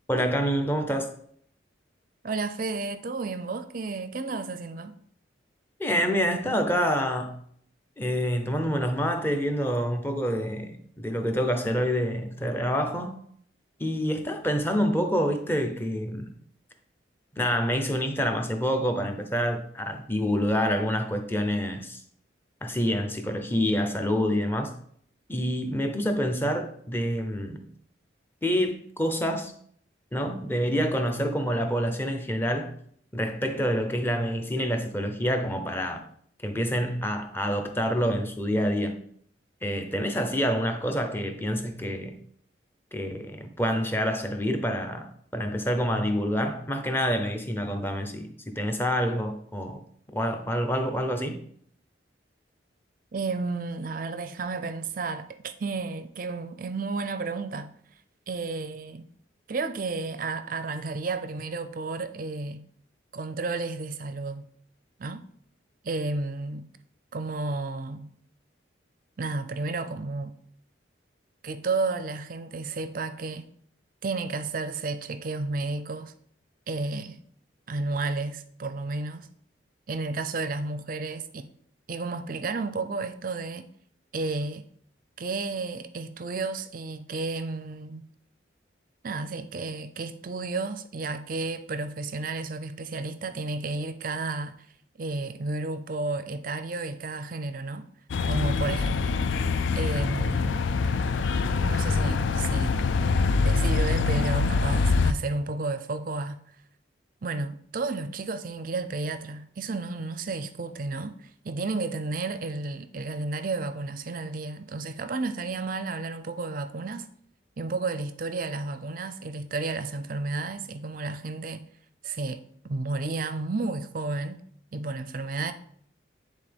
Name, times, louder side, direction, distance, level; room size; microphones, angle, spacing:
voice 1, 0.1-1.1 5.8-7.4 8.0-13.2 13.8-16.3 17.4-22.0 22.6-24.8 25.3-27.6 28.4-29.5 30.1-32.7 33.1-36.0 36.4-39.0 39.6-42.1 42.9-49.8 50.1-51.4, equal, 10° left, 0.6 m, -27 dB
voice 2, 2.2-5.0 53.1-57.7 58.3-59.1 59.5-62.7 63.1-64.5 65.0-65.3 65.8-66.7 67.1-68.1 69.2-70.4 71.4-73.5 74.0-76.1 76.7-77.2 77.7-79.3 79.9-81.5 81.9-83.7 84.1-84.7 85.2-88.1 89.0-94.7 95.0-97.9 98.2-99.1 99.8-100.6 101.6-102.7 103.4-106.4 107.2-117.1 117.6-121.7 122.0-125.5, right 3 dB, 45° right, 0.5 m, -32 dB
sound 1, 98.1-105.1, left 4 dB, 80° left, 0.4 m, -24 dB
9.8 x 3.7 x 3.4 m
head